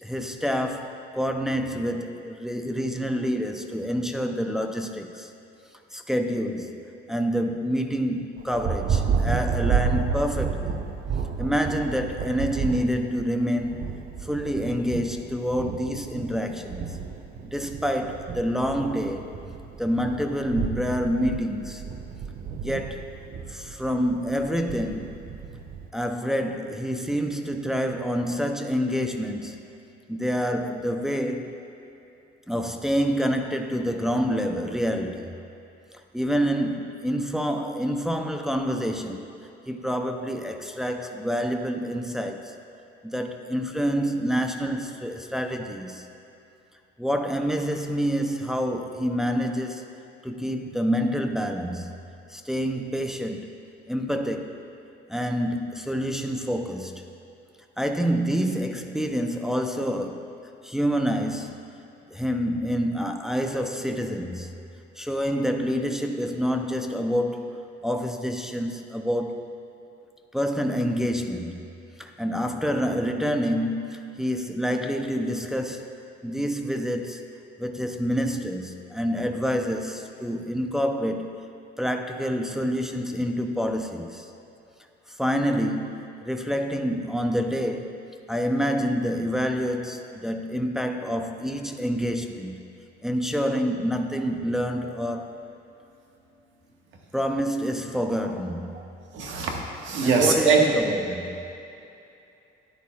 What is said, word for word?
His staff coordinates with re- regional leaders to ensure the logistics, schedules, and the meeting coverage a- align perfectly. Imagine that energy needed to remain fully engaged throughout these interactions. Despite the long day, the multiple prayer meetings, yet from everything I've read, he seems to thrive on such engagements. They are the way of staying connected to the ground level reality. Even in inform, informal conversation, he probably extracts valuable insights that influence national st- strategies. What amazes me is how he manages to keep the mental balance, staying patient, empathic, and solution focused. I think these experiences also humanize him in uh, eyes of citizens, showing that leadership is not just about office decisions, about personal engagement. And after uh, returning, he is likely to discuss these visits with his ministers and advisors to incorporate practical solutions into policies. Finally, reflecting on the day, I imagine the evaluates that impact of each engagement, ensuring nothing learned or promised is forgotten. And what do Yes, you think about it?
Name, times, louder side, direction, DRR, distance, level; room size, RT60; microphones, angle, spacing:
voice 1, 0.0-5.3 5.9-6.8 7.1-10.8 11.4-13.9 14.2-17.0 17.4-19.3 19.8-21.8 22.5-23.1 23.5-25.3 25.9-29.6 30.1-31.6 32.5-35.4 36.1-39.4 39.7-42.5 43.0-46.1 47.0-49.9 50.2-53.5 53.9-54.6 55.1-57.0 57.8-60.3 60.6-61.6 62.1-64.5 65.0-69.4 70.3-75.9 76.2-77.2 77.6-81.4 81.8-84.3 85.1-88.0 88.3-92.7 93.0-95.4 97.1-99.0 100.0-101.5, equal, ahead, 4 dB, 0.6 m, -27 dB
Thunder, 8.4-25.9, right 6 dB, 45° right, 0.6 m, -31 dB
voice 2, 99.1-100.7, right 5 dB, 65° right, 0 dB, 1.6 m, -22 dB
13.5 x 10.5 x 2.4 m, 2.7 s
supercardioid pair, 95°, 21 cm